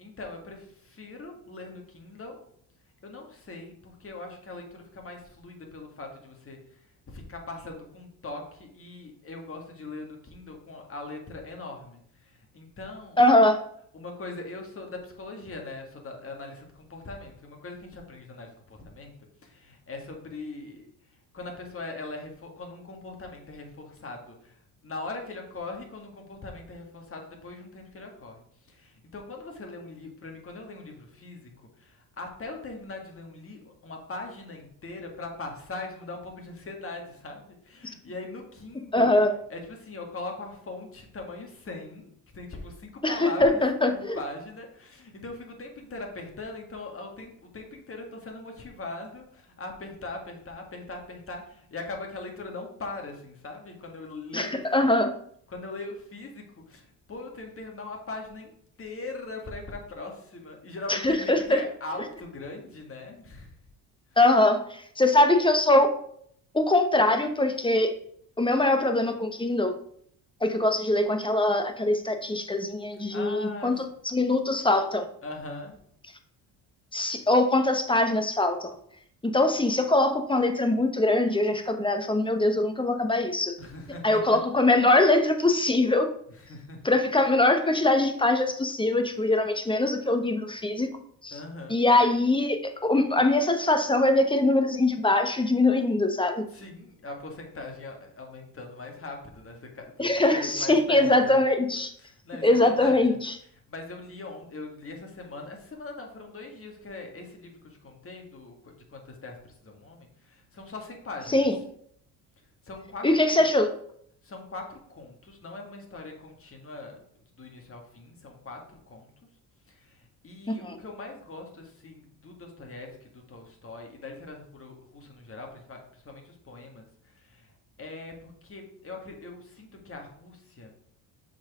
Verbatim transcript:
Então, eu prefiro ler no Kindle. Eu não sei, porque eu acho que a leitura fica mais fluida pelo fato de você ficar passando com toque, e eu gosto de ler no Kindle com a letra enorme. Então, Aham. uma coisa, eu sou da psicologia, né? Eu sou da analista do comportamento. E uma coisa que a gente aprende na análise do comportamento é sobre quando a pessoa ela é refor- quando um comportamento é reforçado na hora que ele ocorre e quando um comportamento é reforçado depois de um tempo que ele ocorre. Então, quando você lê um livro, pra mim, quando eu leio um livro físico, até eu terminar de ler um livro, uma página inteira pra passar, isso me dá um pouco de ansiedade, sabe? E aí no Kindle, Aham. é tipo assim, eu coloco a fonte tamanho cem, que tem tipo cinco palavras por página, então eu fico o tempo inteiro apertando, então ao tempo, o tempo inteiro eu tô sendo motivado a apertar, apertar, apertar, apertar, e acaba que a leitura não para, assim, sabe? Quando eu leio, Aham. quando eu leio físico, pô, eu tenho que terminar uma página inteira pra ir pra próxima, e geralmente é livro que é alto, grande, né? Aham. Você sabe que eu sou o contrário, porque o meu maior problema com o Kindle é que eu gosto de ler com aquela, aquela estatísticazinha de Ah, quantos minutos faltam, aham. se- ou quantas páginas faltam. Então, assim, se eu coloco com uma letra muito grande, eu já fico agoniada falando, meu Deus, eu nunca vou acabar isso. Aí eu coloco com a menor letra possível, pra ficar a menor quantidade de páginas possível, tipo, geralmente menos do que o livro físico. Aham. E aí, o- a minha satisfação é ver aquele númerozinho de baixo diminuindo, sabe? Sim, a porcentagem a- aumentando mais rápido, né? Você ca- você chega mais Sim, perto. exatamente. Não, isso é verdade. Exatamente. Mas eu li, on- eu li essa semana, essa semana não, foram dois dias, que é esse livro que eu te contei, do, de Quantas Terras Precisa um Homem, são só cem páginas. Sim. São E o quatro, que que você con- achou? são quatro contos, não é uma história contínua do início ao fim, são quatro contos. E o que Uhum. eu mais gosto, assim, do Dostoiévski, do Tolstói e da literatura russa no geral, principal- principalmente os poemas, é porque eu, acre- eu sinto que a Rússia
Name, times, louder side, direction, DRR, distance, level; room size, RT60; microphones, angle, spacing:
voice 1, 0.0-2.4 3.0-6.6 7.1-13.2 13.9-19.1 19.4-20.9 21.3-24.6 24.8-31.5 31.8-39.2 39.5-43.6 43.9-54.6 55.5-58.5 58.8-63.5 73.1-73.7 75.2-75.8 83.6-84.2 86.5-86.8 91.3-91.8 96.5-99.9 100.3-101.4 102.2-103.1 103.7-111.5 112.7-113.1 113.4-113.5 114.2-117.0 117.4-119.1 119.7-125.8 126.1-126.9 127.2-127.5 127.8-130.7, left 2 dB, 30° left, 2 dB, 2.0 m, -41 dB
voice 2, 13.2-13.6 38.9-39.3 43.0-44.2 54.3-55.1 60.9-61.6 64.2-65.9 66.5-67.9 68.4-69.7 70.4-75.1 76.9-78.7 79.2-83.6 84.0-86.1 86.8-90.9 91.2-91.4 91.7-96.5 100.0-101.9 102.4-103.4 111.3-111.6 113.0-113.7 120.5-120.8, left 2 dB, 10° left, 7 dB, 0.9 m, -22 dB
6.0 x 4.6 x 4.9 m, 0.65 s
supercardioid pair, 90°, 43 cm